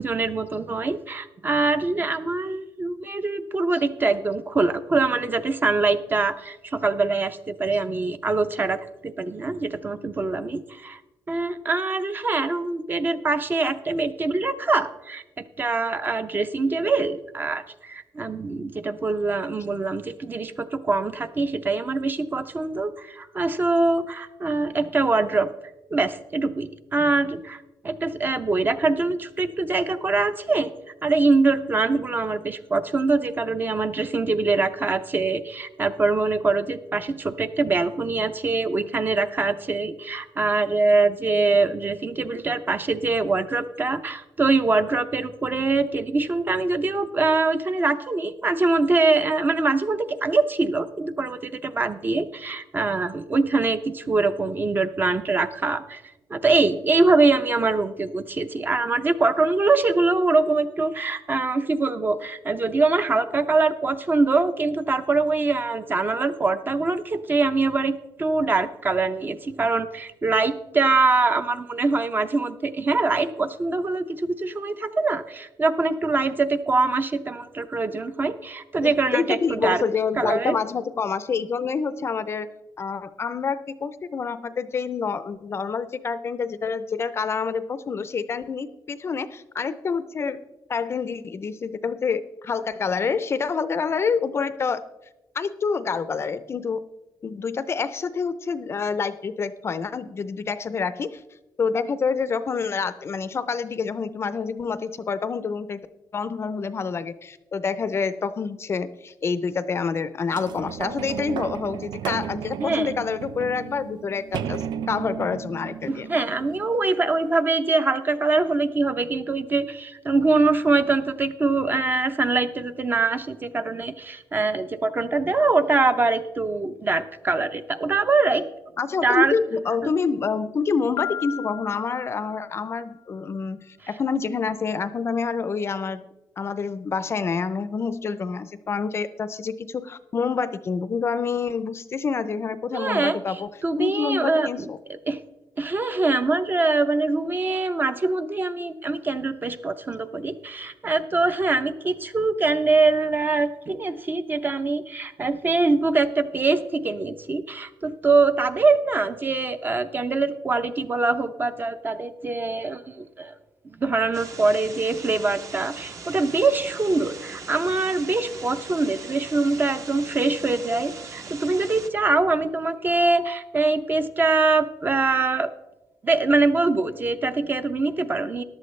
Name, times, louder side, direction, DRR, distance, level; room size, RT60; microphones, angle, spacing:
voice 1, 0.0-11.0 11.3-25.5 25.9-30.7 31.0-56.0 56.3-79.8 80.2-80.5 112.6-112.9 115.9-128.4 129.0-129.4 129.8-129.9 142.7-144.7 145.1-145.2 145.6-163.4 163.8-175.5 176.0-178.4, right 3 dB, 25° right, 10 dB, 0.6 m, -23 dB
voice 2, 78.8-82.5 82.8-90.4 90.7-94.8 95.3-96.8 97.2-101.2 101.6-105.8 106.1-114.6 114.9-116.1 128.8-136.0 136.4-143.5 143.8-144.8, left 5 dB, 35° left, 14 dB, 0.5 m, -27 dB
sound 1, 110.3-117.1 117.7-117.8, right 8 dB, 80° right, 0.5 m, -34 dB
Piano, 131.0-132.9, left 10 dB, 80° left, 0.6 m, -34 dB
laptop fan, 164.1-171.9, right 5 dB, 45° right, 1.0 m, -40 dB
14.5 x 11.0 x 3.2 m, 0.99 s
cardioid pair, 145°, 7 cm